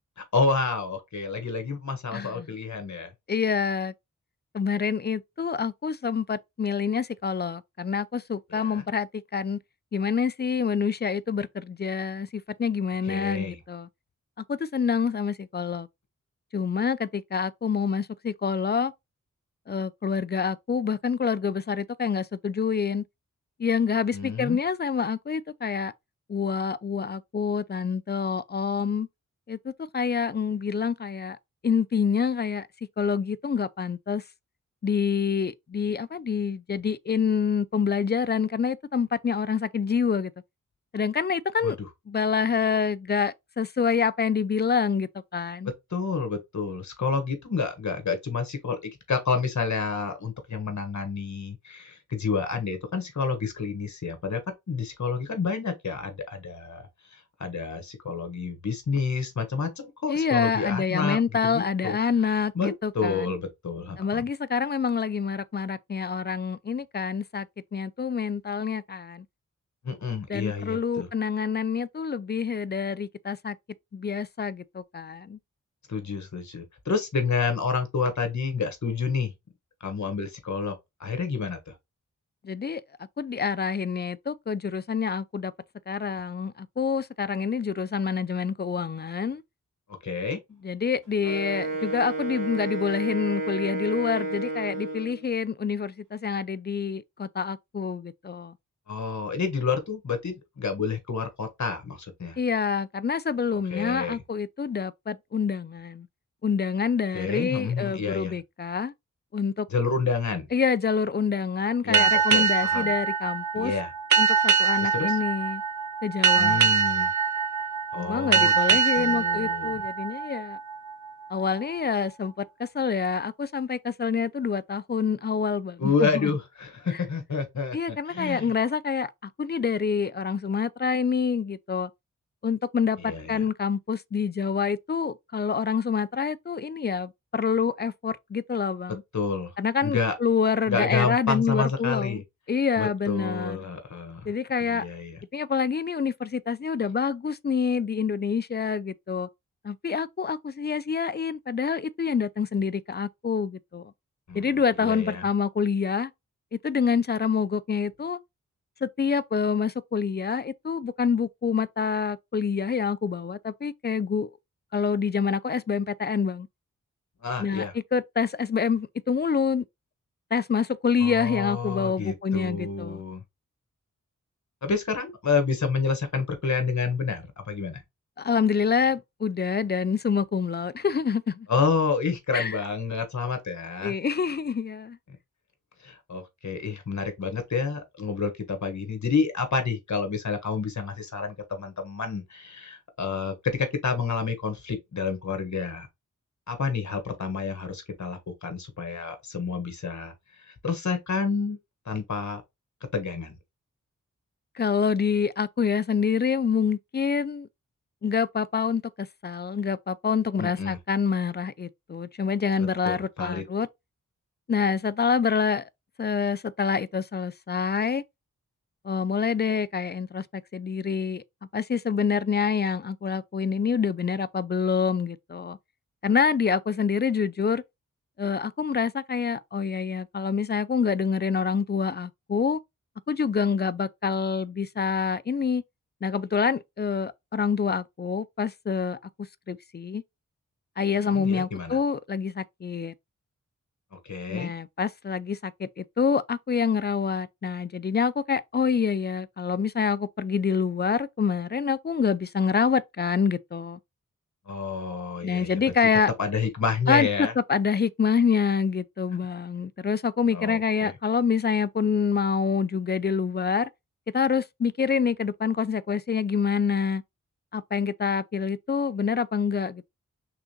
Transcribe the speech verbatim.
Oh wow, oke. Lagi-lagi masalah soal pilihan ya? Iya, kemarin itu aku sempet milihnya psikolog, karena aku suka Ya, memperhatikan gimana sih manusia itu bekerja, sifatnya gimana oke. gitu. Aku tuh senang sama psikolog. Cuma ketika aku mau masuk psikolog, eee, keluarga aku, bahkan keluarga besar itu kayak nggak setujuin. Ya nggak habis Mmm, pikirnya sama aku itu kayak uwa uwa aku, tante, om, itu tuh kayak, mmm, bilang kayak intinya kayak psikologi itu nggak pantes di di apa, dijadiin pembelajaran karena itu tempatnya orang sakit jiwa gitu. Sedangkan itu kan waduh, malah, eee, nggak sesuai apa yang dibilang gitu kan. betul betul. Psikolog itu nggak nggak nggak cuma psikol ik ka kalau misalnya untuk yang menangani kejiwaan ya, itu kan psikologis klinis ya. Padahal kan di psikologi kan banyak ya, ada ada ada psikologi bisnis, macam-macam kok, Iya, psikologi ada yang anak, mental, ada gitu-gitu. anak gitu kan. Betul betul, heeh. Apalagi sekarang memang lagi marak-maraknya orang ini kan, sakitnya tuh mentalnya kan, Mhm, dan iya iya, perlu betul. penanganannya tuh lebih, eee, dari kita sakit biasa gitu kan. Setuju setuju. Terus dengan orang tua tadi nggak setuju nih, kamu ambil psikolog, akhirnya gimana tuh? Jadi aku diarahinnya itu ke jurusan yang aku dapat sekarang. Aku sekarang ini jurusan manajemen keuangan, Oke. jadi di juga aku di nggak dibolehin kuliah di luar, jadi kayak dipilihin universitas yang ada di kota aku gitu. Oh, ini di luar tuh berarti nggak boleh keluar kota maksudnya? Iya, karena sebelumnya Oke. aku itu dapat undangan. Undangan Oke, mhm dari, mhm, eee, iya guru iya. B K untuk Jalur undangan? iya, jalur undangan Iya, kayak oke, rekomendasi paham. dari kampus Iya. untuk satu Terus anak terus? ini ke Jawa. Mmm. Cuma nggak Oh, gitu. dibolehin waktu itu, jadinya ya awalnya ya sempet kesel ya, aku sampai keselnya itu dua tahun awal banget. Waduh. Iya, karena kayak ngerasa kayak, aku nih dari orang Sumatera ini gitu, untuk Iya mendapatkan iya. kampus di Jawa itu kalau orang Sumatera itu ini ya, perlu effort gitu loh, Bang. Betul. Karena kan Nggak luar nggak daerah dan gampang sama luar pulau. sekali. Iya, bener. Betul, heeh. Jadi kayak, Iya iya. ini apalagi ini universitasnya udah bagus nih di Indonesia gitu, tapi aku aku sia-siain, padahal itu yang datang sendiri ke aku gitu. Jadi Mmm, dua iya tahun ya. pertama kuliah, itu dengan cara mogoknya itu, setiap, eee, masuk kuliah itu bukan buku mata kuliah yang aku bawa, tapi kayak gu kalau di zaman aku S B M P T N, Bang. Ah, Nah, iya. ikut tes S B M itu mulu, tes masuk kuliah yang aku Oh, bawa gitu. bukunya gitu. Tapi sekarang, eee, bisa menyelesaikan perkuliahan dengan benar, apa gimana? Alhamdulillah udah dan summa cum laude. Oh, ih keren banget, selamat ya. Iya. Oke, ih menarik banget ya ngobrol kita pagi ini. Jadi apa nih kalau misalnya kamu bisa ngasih saran ke teman-teman, eee, ketika kita mengalami konflik dalam keluarga, apa nih hal pertama yang harus kita lakukan supaya semua bisa terselesaikan tanpa ketegangan? Kalau di aku ya sendiri mungkin nggak apa-apa untuk kesal, nggak apa-apa untuk Mhm, merasakan marah itu, cuma jangan betul, valid. berlarut-larut. Nah, setelah berla se setelah itu selesai, eee, mulai deh kayak introspeksi diri, apa sih sebenarnya yang aku lakuin ini udah bener apa belum gitu. Karena di aku sendiri jujur, eee, aku merasa kayak, oh ya ya kalau misalnya aku nggak dengerin orang tua aku, aku juga nggak bakal bisa ini. Nah kebetulan, eee, orang tua aku pas, eee, aku skripsi, ayah sama Mhm, umi iya aku gimana? tuh lagi sakit. Oke. Nah, pas lagi sakit itu aku yang ngerawat. Nah, jadinya aku kayak, "Oh iya ya, kalau misalnya aku pergi di luar, kemarin aku nggak bisa ngerawat kan," gitu. Oh, Nah, iya iya, jadi berarti kayak, tetap ada hikmahnya ah, ya? tetep ada hikmahnya gitu, Bang. Terus aku mikirnya kayak, Oke. kalau misalnya pun mau juga di luar, kita harus mikirin nih ke depan konsekuensinya gimana. Apa yang kita pilih itu bener apa enggak gitu.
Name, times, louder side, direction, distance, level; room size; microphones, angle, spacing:
voice 1, 0.2-3.1 8.5-8.8 13.0-13.6 24.1-24.6 41.6-41.7 45.9-54.4 54.7-56.8 57.1-61.2 61.5-62.0 62.2-64.2 69.8-71.1 75.9-79.3 79.8-80.7 81.0-81.7 90.0-90.4 98.9-102.4 103.7-104.2 107.1-108.4 109.7-110.5 111.8-112.9 113.5-113.9 114.8-115.2 116.4-117.1 117.9-119.8 125.8-128.5 133.0-133.4 139.1-139.5 139.8-140.1 140.7-142.2 142.8-144.3 144.6-145.2 154.3-154.5 154.8-155.2 167.2-167.7 171.0-173.2 174.6-177.8 181.5-183.9 185.8-195.9 196.5-201.6 201.8-202.4 202.9-203.4 210.4-210.8 212.8-213.4 240.9-241.8 244.0-244.5 254.5-255.6 256.2-257.3 260.3-260.9, left 5 dB, 65° left, 1.5 m, -29 dB
voice 2, 2.1-2.5 3.3-3.9 4.5-9.6 9.9-13.9 14.5-15.9 16.5-18.9 19.7-23.0 23.6-25.9 26.3-29.1 29.5-31.4 31.6-32.7 33.0-34.2 34.8-40.3 40.9-41.8 42.1-45.7 60.1-63.3 64.0-67.5 67.7-69.2 70.3-73.6 73.9-75.4 82.4-82.8 83.2-85.5 85.9-89.4 90.6-98.5 102.4-106.1 106.4-108.9 109.3-109.7 110.5-113.7 114.2-115.6 116.0-116.7 117.9-120.6 121.3-126.3 126.9-127.0 127.7-129.1 129.4-131.9 132.4-139.0 139.6-142.2 142.5-143.6 144.3-144.9 145.3-149.3 149.6-153.9 154.3-156.1 156.5-158.2 158.8-164.3 164.7-166.5 167.4-167.7 167.9-169.6 170.3-173.0 178.2-181.5 182.3-182.6 183.8-185.0 204.6-207.5 208.0-213.7 214.5-215.6 216.0-218.0 218.8-221.2 221.5-225.6 226.0-227.6 228.2-232.6 233.1-235.6 236.0-239.0 239.5-240.0 240.8-242.9 244.3-253.8 255.2-256.1 256.9-263.7 264.1-267.0 267.5-269.9, left 6 dB, 35° left, 0.4 m, -27 dB
Wind instrument woodwind instrument, 91.2-95.2, right 3 dB, 85° right, 2.2 m, -31 dB
sound 1, 111.9-121.1, right 6 dB, 65° right, 0.8 m, -23 dB
4.7 x 3.7 x 3.0 m
cardioid pair, 45°, 31 cm